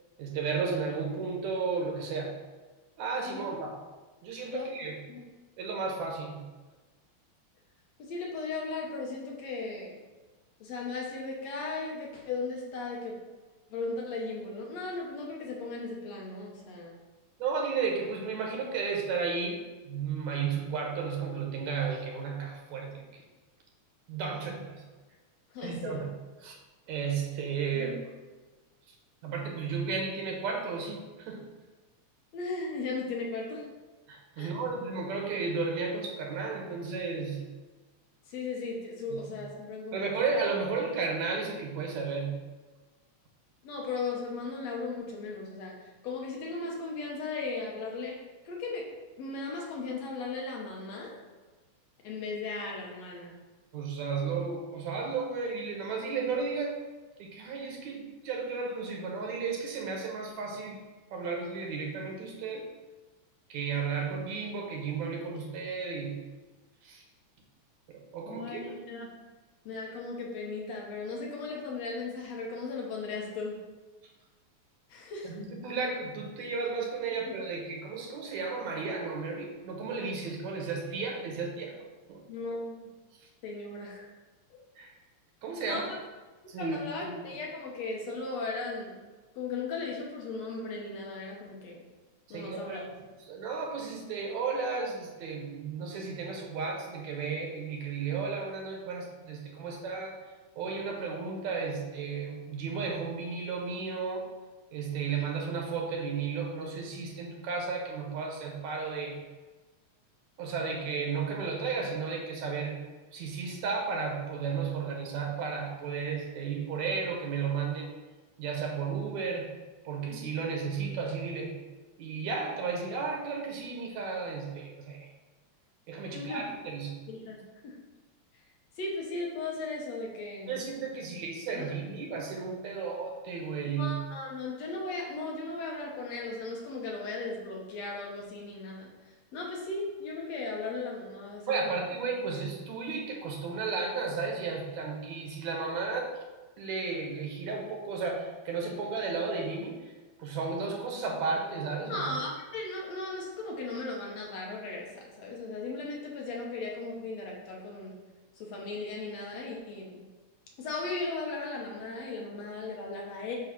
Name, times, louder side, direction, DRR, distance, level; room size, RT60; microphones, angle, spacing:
voice 1, 0.2-2.3 3.0-3.7 4.2-5.0 5.6-6.4 17.4-19.6 19.9-23.2 24.1-24.8 25.6-26.1 26.4-26.6 26.9-27.9 29.2-31.4 34.1-37.4 39.1-39.4 39.9-42.4 53.7-56.7 57.2-60.8 61.1-62.7 63.5-66.2 66.8-67.0 67.9-68.8 75.2-82.2 84.8-84.9 85.4-85.9 86.5-87.2 92.3-92.9 93.2-100.2 100.6-104.3 104.7-109.2 110.4-112.8 113.1-117.9 118.4-119.5 119.9-121.5 122.0-125.1 125.9-126.9 130.5-134.0 141.5-146.1 146.6-149.9 150.2-152.1, right 5 dB, 75° right, 1 dB, 2.3 m, -33 dB
voice 2, 8.0-9.9 10.6-13.1 13.7-16.9 24.3-24.6 25.5-26.1 27.7-27.9 32.3-33.6 34.4-34.6 38.3-40.3 43.6-48.2 48.5-48.9 49.2-51.2 52.0-53.3 68.3-69.1 69.7-73.6 74.9-75.3 77.3-77.4 82.3-82.7 83.4-84.1 84.5-84.6 85.6-86.0 86.6-89.0 89.4-91.8 92.3-92.9 120.1-120.2 126.1-126.5 127.1-127.8 128.8-130.6 131.5-131.9 133.8-138.9 139.3-141.8 151.9-158.0 158.4-160.0 160.6-163.4, left 3 dB, 70° left, -1 dB, 2.1 m, -37 dB
7.4 x 3.1 x 5.9 m, 1.2 s
omnidirectional pair, 3.4 m